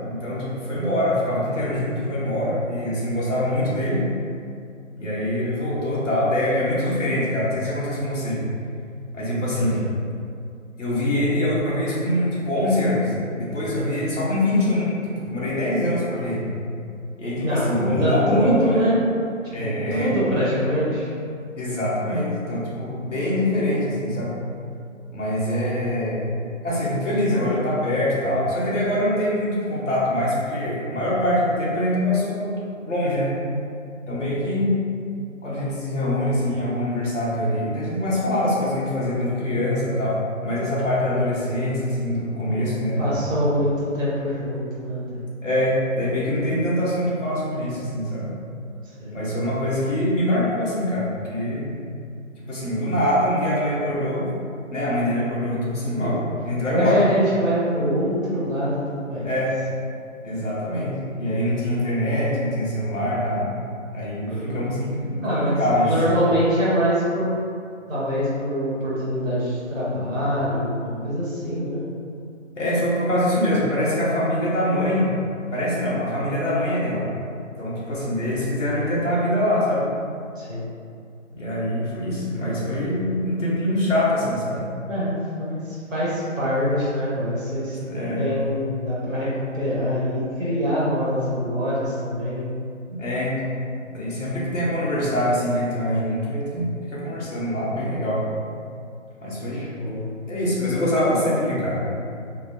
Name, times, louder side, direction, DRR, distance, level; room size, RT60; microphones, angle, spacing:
voice 1, 0.1-4.0 5.0-8.4 9.1-9.8 10.8-14.9 15.2-16.4 17.2-18.9 19.5-20.1 21.6-24.3 25.1-26.2 26.6-32.5 32.9-33.3 34.1-34.8 35.4-43.2 45.4-48.3 49.1-51.8 52.4-54.3 54.7-56.2 56.4-57.0 59.2-59.5 60.2-63.5 63.9-65.9 72.6-75.1 75.5-77.1 77.6-79.9 81.3-84.6 87.8-88.3 93.0-93.5 93.9-98.2 99.2-99.7 100.3-101.8, left 1 dB, 65° left, -7 dB, 0.8 m, -24 dB
voice 2, 17.4-19.0 19.6-21.1 42.4-45.3 49.0-49.2 56.0-56.2 56.7-59.3 64.3-64.6 65.2-67.3 67.9-71.8 80.3-80.7 84.8-87.8 88.2-89.3 89.5-92.4 99.5-100.0, equal, 75° right, -9 dB, 1.2 m, -24 dB
2.7 x 2.2 x 2.5 m, 2.4 s
figure-of-eight pair, 175°, 40 cm